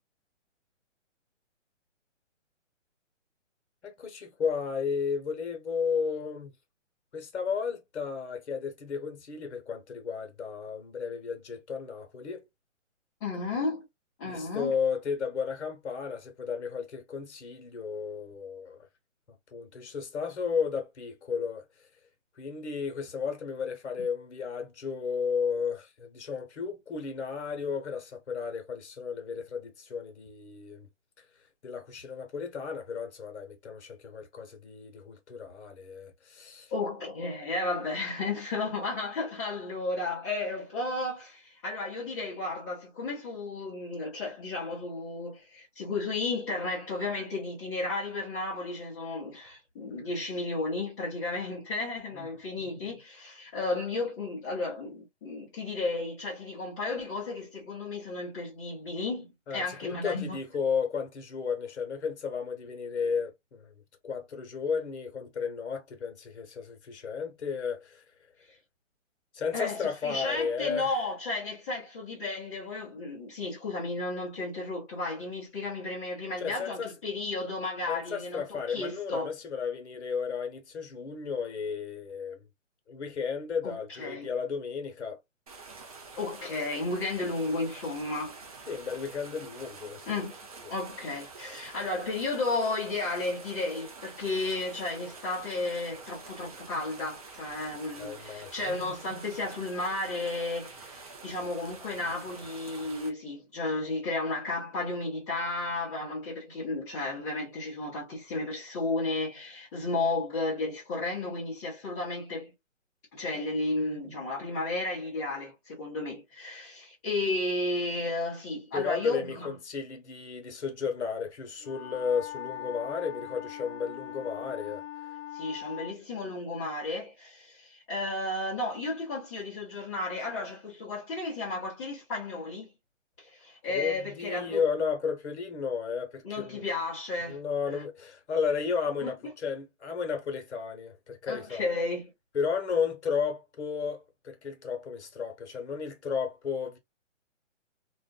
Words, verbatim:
Eccoci qua e volevo questa volta chiederti dei consigli per quanto riguarda un breve viaggetto a Napoli. Mh, mh. Visto te da buona campana, se puoi darmi qualche consiglio, appunto, ci sono stato da piccolo, quindi questa volta mi vorrei fare un viaggio, diciamo, più culinario per assaporare quali sono le vere tradizioni di- della cucina napoletana, però insomma dai, mettiamoci anche qualcosa di, di culturale. Okay, eh vabbè, insomma, allora è un po' allora io direi guarda, siccome su mhmm, cioè diciamo su sicu su internet ovviamente di itinerari per Napoli ce ne sono dieci milioni praticamente, no, infiniti. Uhm, io, mhmm, allora, mhmm, ti direi cioè ti dico un paio di cose che secondo me sono imperdibili e anche Anzitutto magari ti po dico quanti giorni, cioè noi pensavamo di venire mm, quattro giorni con tre notti, pensi che sia sufficiente? Senza Eh, strafare, sufficiente eh. no, cioè nel senso dipende, poi, mm, sì, scusami, non, non ti ho interrotto, vai, dimmi, spiegami prima, prima il Cioè viaggio, senza, anche il periodo magari senza che non ti ho strafare, ma nulla, noi chiesto. si vorrà venire ora a inizio giugno e il weekend dal Ok, giovedì alla domenica, ok, un weekend lungo, insomma. sì, un bel weekend lungo, sì, Mm, sì. ok. Allora, il periodo ideale direi, perché cioè, l'estate è troppo troppo calda, cioè, mm, Eh, cioè, immagino. nonostante sia sul mare, diciamo comunque Napoli, sì, cioè, si crea una cappa di umidità, ma anche perché mm, cioè, ovviamente ci sono tantissime persone, smog, e via discorrendo, quindi sì, assolutamente, cioè, le- le- diciamo, la primavera è l'ideale, secondo me. E sì, allora Però dove io mi consigli di, di soggiornare? Più sul, sul lungomare? Mi ricordo c'è un bel lungomare. sì, c'è un bellissimo lungomare. Eh, no, io ti consiglio di soggiornare. Allora, c'è questo quartiere che si chiama Quartieri Spagnoli, eh, perché era Oddio, do- no, proprio lì no, eh, perché non ti piace. no, non- allora io amo i, napo- cioè, amo i napoletani, per Ok, carità, però non troppo, perché il troppo mi stroppia, cioè non il troppo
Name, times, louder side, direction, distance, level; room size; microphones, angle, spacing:
voice 1, 3.8-6.5 7.1-12.4 14.2-18.8 19.5-21.6 22.4-30.9 31.6-36.7 52.1-52.3 59.5-63.7 64.0-68.0 69.3-70.9 76.4-76.9 77.9-82.4 82.9-85.2 88.7-90.2 98.0-98.7 118.7-125.1 133.7-136.6 137.3-141.6 142.3-146.8, left 6 dB, 60° left, 1.0 m, -33 dB
voice 2, 13.2-13.8 14.2-14.7 36.7-60.4 69.5-79.3 83.6-84.3 86.2-88.3 90.1-90.4 90.7-112.5 113.1-119.5 125.3-132.7 133.2-134.7 136.2-137.4 137.7-137.8 139.0-139.1 141.3-142.1, left 2 dB, 15° left, 0.7 m, -33 dB
sound 1, 85.5-103.1, right 4 dB, 30° right, 0.5 m, -47 dB
Wind instrument woodwind instrument, 121.6-126.0, left 12 dB, 85° left, 0.6 m, -41 dB
2.5 x 2.2 x 2.3 m
hypercardioid pair, 155°, 38 cm